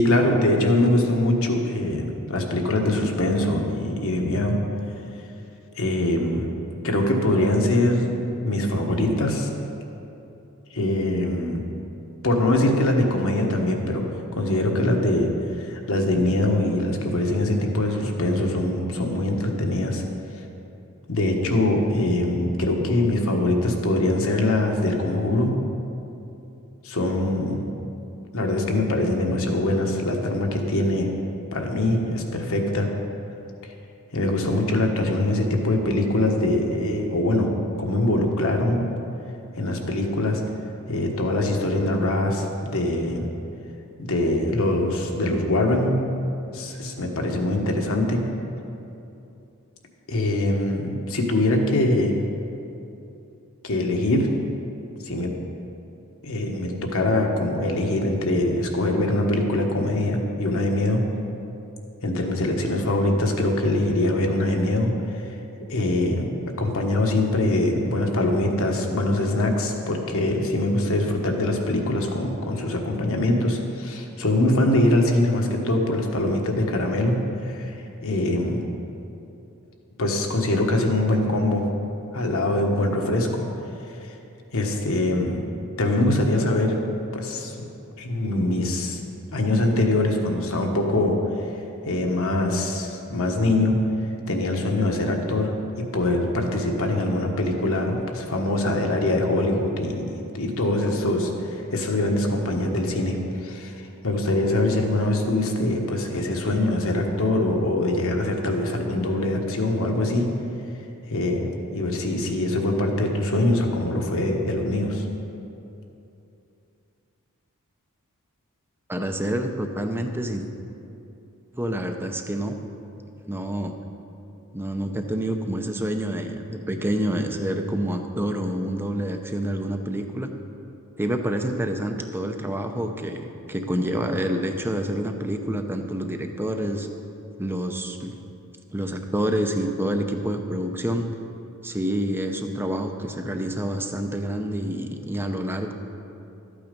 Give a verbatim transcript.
Claro, de hecho a mí me gustan mucho eh, las películas de suspenso y, y de miedo. Em, Creo que podrían ser mis favoritas. Em, por no decir que las de comedia también, pero considero que las de las de miedo y las que ofrecen ese tipo de suspenso son, son muy entretenidas. De hecho, em, creo que mis favoritas podrían ser las del Conjuro. Son, la verdad es que me parecen demasiado buenas. La trama que tiene para mí es perfecta. Y me gustó mucho la actuación en ese tipo de películas de, eh, o bueno, cómo involucraron en las películas eh, todas las historias narradas de, de los, de los Warren. Es- me parece muy interesante. Eh, si tuviera que, que elegir, si me, eh, me tocara como elegir entre escoger ver una película de comedia y una de miedo, entre mis selecciones favoritas creo que elegiría ver una de miedo, eh, acompañado siempre de buenas palomitas, buenos snacks, porque sí me gusta disfrutar de las películas con, con sus acompañamientos. Soy muy fan de ir al cine más que todo por las palomitas de caramelo. Eh, pues considero que hace un buen combo al lado de un buen refresco. Este, también me gustaría saber, pues, en mis años anteriores, cuando estaba un poco eh, más, más niño, tenía el sueño de ser actor y poder participar en alguna película pues, famosa del área de Hollywood y, y todas esas grandes compañías del cine. Me gustaría saber si alguna vez tuviste pues, ese sueño de ser actor o, o de llegar a ser tal vez algún doble de acción o algo así, eh, y ver si, si eso fue parte de tus sueños o cómo lo fue de, de los míos. Para ser totalmente sincero, la verdad es que no. No, no, nunca he tenido como ese sueño de, de pequeño de ser como actor o un doble de acción de alguna película. Sí me parece interesante todo el trabajo que, que conlleva el hecho de hacer una película, tanto los directores, los, los actores y todo el equipo de producción. Sí, es un trabajo que se realiza bastante grande y, y a lo largo.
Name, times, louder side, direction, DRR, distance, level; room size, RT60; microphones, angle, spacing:
voice 1, 0.0-4.6 5.8-6.5 6.8-8.1 8.4-9.5 10.7-11.6 12.2-14.0 14.3-15.3 15.6-20.0 21.1-25.5 26.8-27.6 28.3-31.1 31.5-32.9 34.1-37.5 37.8-38.8 39.6-40.4 40.9-43.3 44.0-45.9 46.5-48.2 50.1-52.1 53.6-54.3 55.0-55.3 56.2-61.0 62.0-64.9 65.7-66.3 66.6-77.2 77.4-77.7 78.0-78.6 80.0-81.6 82.1-83.4 84.5-85.4 85.8-86.7 87.1-87.7 88.0-89.0 89.3-91.2 91.9-93.7 94.3-95.5 95.9-100.0 100.3-103.2 103.4-103.7 104.0-110.2 111.1-115.0, left 1 dB, 65° left, 2 dB, 1.4 m, -23 dB
voice 2, 118.9-120.5 121.5-122.6 123.3-123.7 124.5-130.3 131.0-136.9 137.4-138.2 138.7-141.1 141.6-145.7, right 1 dB, 10° right, 5 dB, 0.7 m, -27 dB
13.0 x 8.7 x 5.3 m, 2.8 s
head